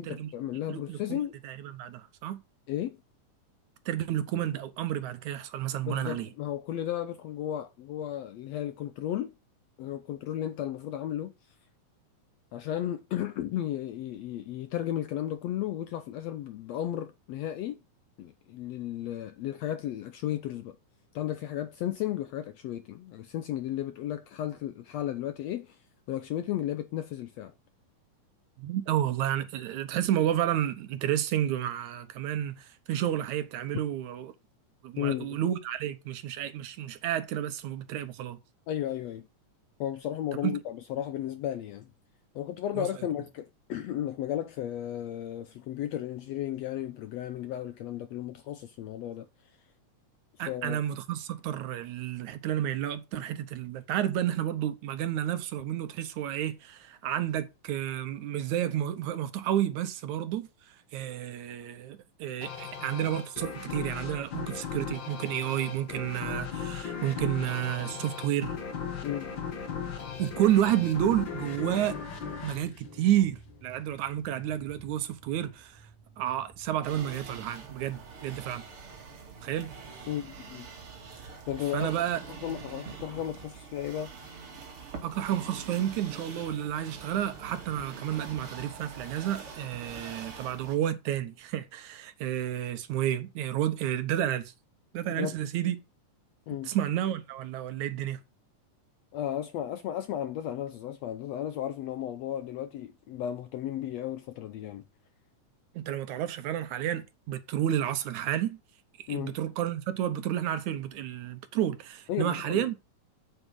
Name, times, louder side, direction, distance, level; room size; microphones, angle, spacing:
voice 1, 0.0-1.4 2.7-3.0 5.9-9.3 9.8-11.3 12.5-17.8 18.2-20.8 21.2-25.8 26.1-27.5 35.0-35.3 38.7-39.3 39.8-41.9 42.4-49.3 50.5-50.8 69.0-69.4 80.1-80.7 81.5-81.9 82.4-84.1 95.2-95.3 96.5-96.7 99.1-104.8 109.1-109.4 112.1-112.7, left 11 dB, 75° left, 1.6 m, -34 dB
voice 2, 0.7-2.4 3.9-6.3 28.6-34.3 34.8-38.4 40.4-40.6 42.8-42.9 50.4-68.6 70.2-72.0 72.4-75.9 76.2-78.6 79.4-79.7 81.7-82.2 85.0-94.5 94.9-95.8 96.6-98.2 105.7-108.6 109.1-112.7, right 11 dB, 70° right, 2.2 m, -31 dB
sound 1, 62.4-73.6, left 6 dB, 45° left, 2.0 m, -38 dB
ambience deep rumble, 69.3-81.7, right 3 dB, 10° right, 2.2 m, -55 dB
sound 2, 76.8-90.8, right 5 dB, 45° right, 3.0 m, -44 dB
8.2 x 8.2 x 5.4 m
omnidirectional pair, 3.7 m